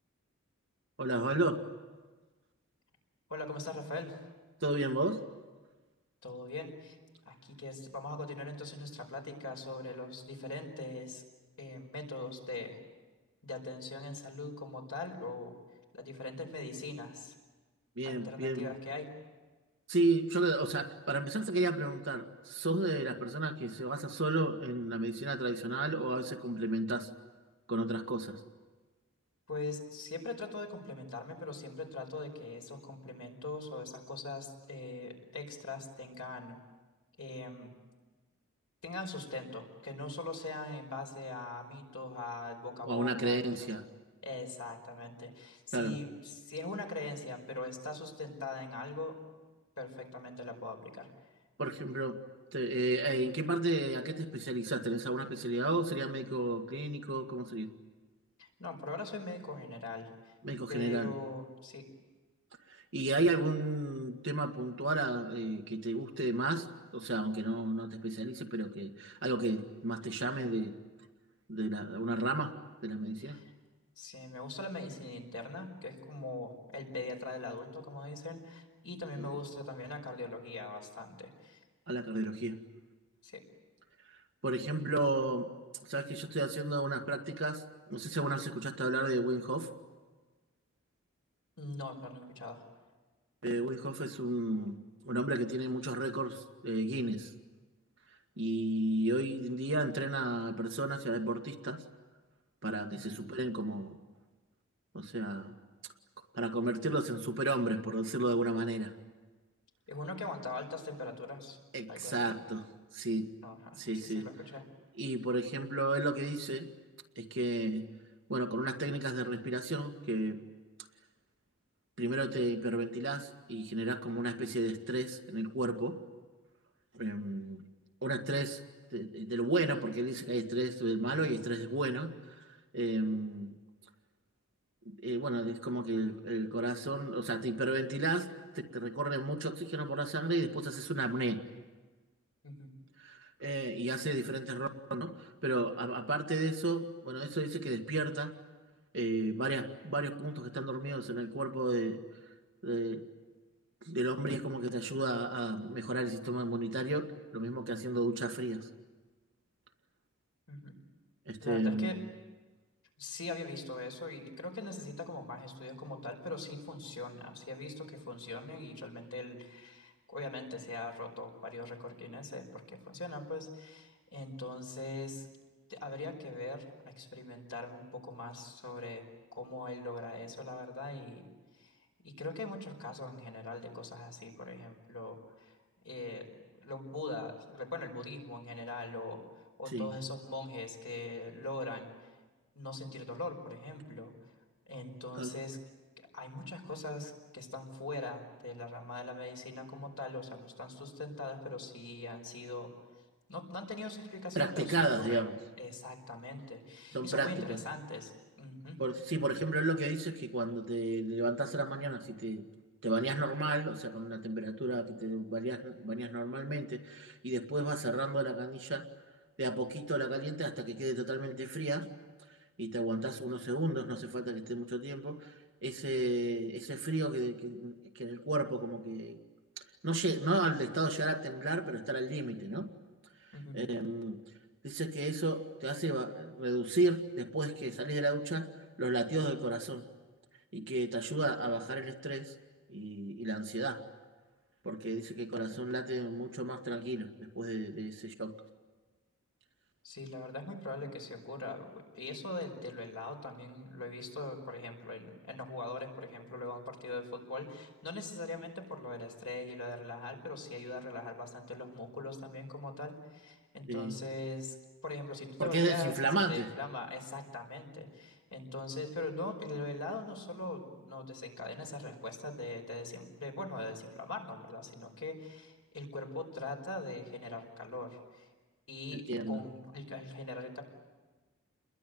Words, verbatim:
Hola Osvaldo, Hola, ¿cómo estás, Rafael? ¿todo bien vos? ¿Todo bien? Aquí que es- vamos a continuar entonces nuestra plática sobre los diferentes eh, métodos de, de atención en salud como tal o las diferentes medicinas Bien, alternativas bien. que hay. Sí, yo, creo- o sea, para empezar te quería preguntar, ¿sos de las personas que se basa solo en la medicina tradicional o a veces complementás con otras cosas? Pues siempre trato de complementarme, pero siempre trato de que esos complementos o esas cosas eh, extras tengan, em, tengan sustento, que no solo sean en base a mitos, a boca a ¿O a una boca y cosas. creencia? Exactamente. Claro, Si, si es una creencia, pero está sustentada en algo, perfectamente la puedo aplicar. por ejemplo, te- eh, ¿en qué parte, a qué te especializás? ¿Tenés alguna especialidad o sería médico clínico? ¿Cómo sería? No, por ahora soy médico general, Médico general. pero sí. ¿Y hay algún tema puntual a- eh, que te guste más? O sea, aunque no, no te especialices, pero que algo que más te llame de, de la- una rama de la medicina. Sí, me gusta la medicina interna, que es como el pediatra del adulto, como dicen, y también me Sí. gusta también la cardiología bastante. A la cardiología. Sí. Por ejemplo, sabes que yo estoy haciendo unas prácticas, no sé si alguna vez escuchaste hablar de Wim Hof. No, no lo he escuchado. Eh, Wim Hof es un, un hombre que tiene muchos récords eh, Guinness y hoy en día entrena a personas y a deportistas para que se superen como, o sea, para convertirlos en superhombres, por decirlo de alguna manera. Es uno que aguantaba altas temperaturas, algo así. Exacto, sí, Ajá, sí, sí, sí, lo sí. escuché. Y por ejemplo, él lo que dice es que, bueno, con unas técnicas de respiración que primero te hiperventilás y generás como una especie de estrés en el cuerpo, eh, un estrés de, de lo bueno, porque él dice que hay estrés del malo y estrés bueno. eh, eh, bueno, es como que el, el corazón, o sea, te hiperventilás, te, te recorre mucho oxígeno por la sangre y después haces una apnea. Ujú. Eh, y hace diferentes roles, ¿no? Pero a- aparte de eso, bueno, eso dice que despierta eh, varias, varios puntos que están dormidos en el cuerpo de, de- del hombre y es como que te ayuda a mejorar el sistema inmunitario, lo mismo que haciendo duchas frías. Ujú. La Este, verdad es que sí había visto eso y creo que necesita como más estudios como tal, pero sí funciona. Sí he visto que funciona y realmente él obviamente se ha roto varios récords Guinness eh, porque funcionan, pues. Entonces te- habría que ver, experimentar un poco más sobre cómo él logra eso, la verdad. Y, y creo que hay muchos casos en general de cosas así, por ejemplo. eh, los budas, bueno, el budismo en general, o, o sí, todos esos monjes que logran no sentir dolor, por ejemplo. claro. Entonces, hay muchas cosas que están fuera de la rama de la medicina como tal, o sea, no están sustentadas, pero sí han sido, no, no han tenido su explicación, pero sí Practicadas, ocurren. digamos, Exactamente. son Y son muy prácticas. interesantes. Ujú, Por, sí, por ejemplo, él lo que dice es que cuando te levantás a la mañana, si te, te bañás normal, o sea, con una temperatura que te bañás, bañás normalmente, y después vas cerrando la canilla de a poquito la caliente hasta que quede totalmente fría, y te aguantás unos segundos, no hace falta que esté mucho tiempo, ese, ese frío que, que, que en el cuerpo como que, no, lle- no al estado de llegar a temblar, pero estar al límite, ¿no? ujú, Eh, dice que eso te hace va- reducir, después que salís de la ducha, los latidos del corazón y que te ayuda a bajar el estrés y, y la ansiedad, porque dice que el corazón late mucho más tranquilo después de, de ese shock. sí, la verdad es muy probable que se ocurra. Y eso de, de lo helado también lo he visto, por ejemplo, en, en los jugadores, por ejemplo, luego de un partido de fútbol. No necesariamente por lo del estrés y lo de relajar, pero sí ayuda a relajar bastante los músculos también como tal. Eh, Entonces, por ejemplo, si tú te Porque es bañas y se te desinflamante. inflama, exactamente. Entonces, pero no, el helado no solo nos desencadena esas respuestas de, de, desin- de, bueno, de desinflamarnos, ¿verdad? Sino que el cuerpo trata de generar calor y Entiendo. con el, al generar el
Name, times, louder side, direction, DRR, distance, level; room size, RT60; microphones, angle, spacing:
voice 1, 1.0-1.6 4.6-5.2 18.0-18.7 19.9-27.1 27.7-28.4 42.8-43.8 45.7-45.9 51.6-52.2 52.5-57.7 60.4-61.1 62.7-66.7 66.9-70.7 71.5-72.5 72.8-73.4 79.2-79.4 81.9-82.6 84.4-85.5 85.9-87.6 87.9-89.7 93.4-94.8 95.0-97.3 98.4-101.8 102.6-104.0 104.9-105.5 106.3-108.9 111.7-112.6 112.9-113.3 113.8-114.3 115.0-116.7 117.2-117.9 118.3-120.4 122.0-126.0 126.9-127.6 128.0-128.6 128.9-132.1 132.7-133.5 134.9-138.3 138.5-141.4 143.0-148.3 148.9-152.0 152.6-153.0 153.8-157.1 157.3-158.7 161.3-162.0 189.7-189.9 195.1-195.3 204.4-205.3 206.9-207.6 208.8-212.5 212.8-218.9 219.4-221.9 222.6-225.3 225.6-229.2 229.8-232.7 233.5-234.2 234.6-238.5 238.8-239.8 240.5-242.3 242.7-243.8 244.6-248.3 263.7-263.9 265.4-266.5 279.1-279.4, right 2 dB, 55° right, 4 dB, 1.9 m, -33 dB
voice 2, 3.3-4.2 6.2-7.0 7.3-11.2 11.6-12.8 13.4-15.5 15.9-17.4 18.0-19.1 29.5-36.6 37.2-37.7 38.8-43.7 44.2-49.1 49.8-51.1 58.4-60.3 60.7-61.8 73.3-73.4 74.0-81.6 83.2-83.4 91.6-92.6 102.9-103.2 109.9-111.6 111.9-112.2 113.4-114.6 142.4-142.7 160.5-160.7 161.4-162.0 163.0-175.3 175.7-179.1 179.3-181.3 181.6-181.7 182.0-185.5 185.8-186.2 186.6-189.2 189.6-191.9 192.6-194.1 194.7-195.6 196.1-202.7 203.3-205.3 205.6-208.1 208.4-208.8 233.3-233.6 249.8-251.7 251.9-264.6 264.8-266.0 266.3-278.3 278.7-280.6, left 2 dB, 90° left, 2 dB, 5.2 m, -41 dB
29.0 x 21.5 x 9.3 m, 1.3 s
head